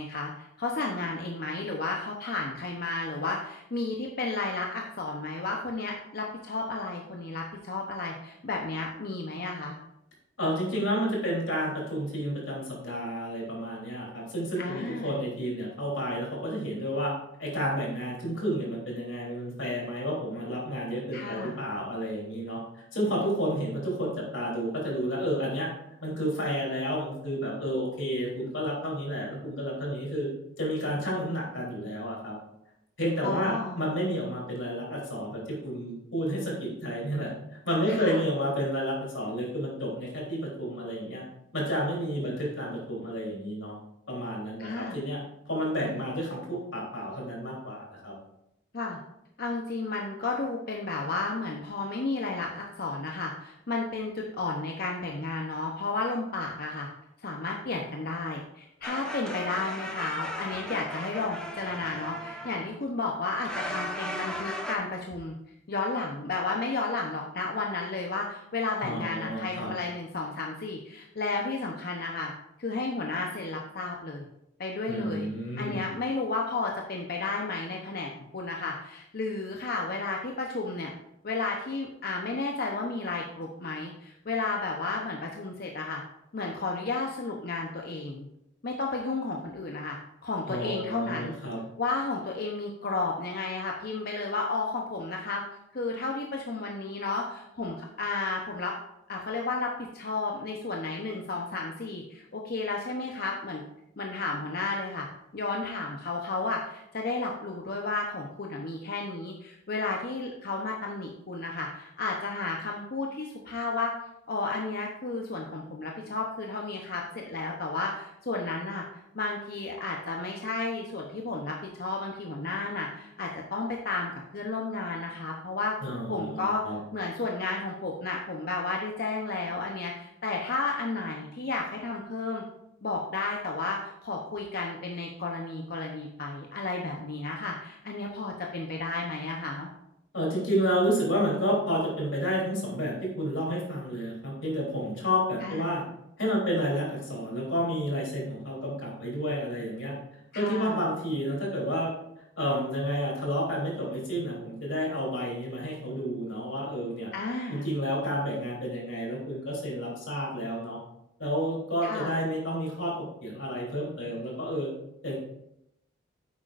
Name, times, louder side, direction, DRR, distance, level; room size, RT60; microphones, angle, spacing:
voice 1, 0.0-9.8 14.6-15.2 21.1-21.5 33.2-33.8 37.9-38.2 44.6-45.0 48.7-49.0 49.4-56.9 57.2-65.3 65.7-72.3 72.6-74.3 74.6-75.3 75.6-80.9 81.2-86.0 86.3-88.3 88.6-90.0 90.2-91.4 91.8-95.4 95.7-98.7 99.1-103.6 104.0-105.1 105.3-113.9 114.3-118.8 119.1-125.8 126.1-126.6 126.9-132.4 132.8-139.7 145.4-145.8 150.3-150.8 157.1-157.7 161.8-162.2, left 3 dB, 55° left, 0 dB, 0.8 m, -32 dB
voice 2, 10.4-17.1 17.4-22.6 22.9-25.7 26.0-30.3 30.6-32.3 33.0-37.3 37.6-41.2 41.5-43.8 44.1-45.2 45.5-48.1 68.8-69.7 74.9-75.8 90.5-91.6 125.8-126.8 140.1-145.8 146.2-150.0 150.3-151.9 152.4-157.1 157.5-160.8 161.2-162.9 163.2-164.7 165.0-165.2, equal, 90° left, -3 dB, 3.4 m, -30 dB
sound 1, 58.8-62.7 63.4-64.7, equal, 5° left, 1.0 m, -36 dB
10.0 x 8.2 x 2.5 m, 0.80 s
head